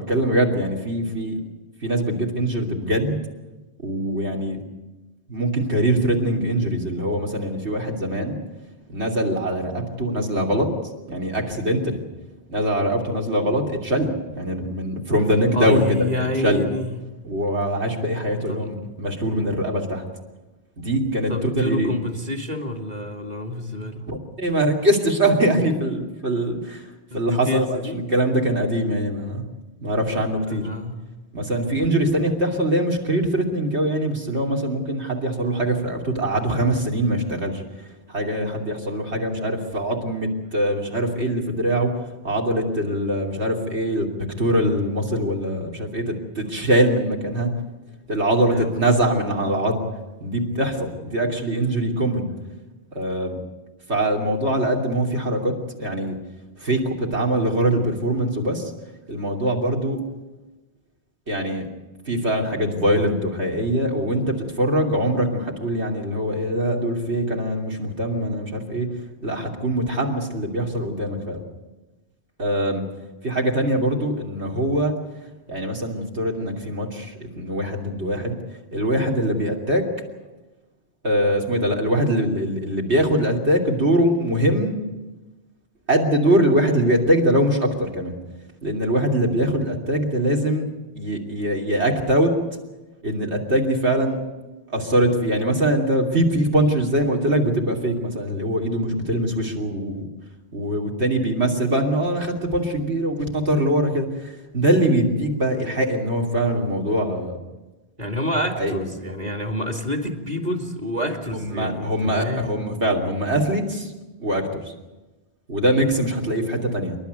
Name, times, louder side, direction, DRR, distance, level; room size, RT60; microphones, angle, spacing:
voice 1, 0.0-1.4 1.8-3.2 3.8-4.6 5.3-8.4 8.9-10.7 11.1-12.0 12.5-16.6 17.2-20.0 20.8-21.9 24.1-29.4 29.8-30.7 31.3-37.6 38.1-41.9 42.2-44.1 44.4-47.5 48.1-49.9 50.2-52.3 52.9-53.4 53.9-56.2 56.6-58.7 59.1-60.0 61.3-61.7 62.1-68.9 69.2-71.4 72.4-72.8 73.2-74.9 75.5-78.4 78.7-79.8 81.0-84.8 85.9-88.2 88.6-90.7 90.9-92.3 93.0-94.2 94.7-100.1 100.5-107.4 108.5-108.9 111.3-113.9 114.2-114.7 115.5-117.0, right 1 dB, 80° right, 0 dB, 3.2 m, -23 dB
voice 2, 15.5-17.0 18.5-18.7 21.3-24.1 27.1-28.0 30.5-31.0 48.5-48.9 108.0-112.6, left 1 dB, 40° right, 3 dB, 2.6 m, -28 dB
27.5 x 11.5 x 9.3 m, 1.1 s
omnidirectional pair, 1.1 m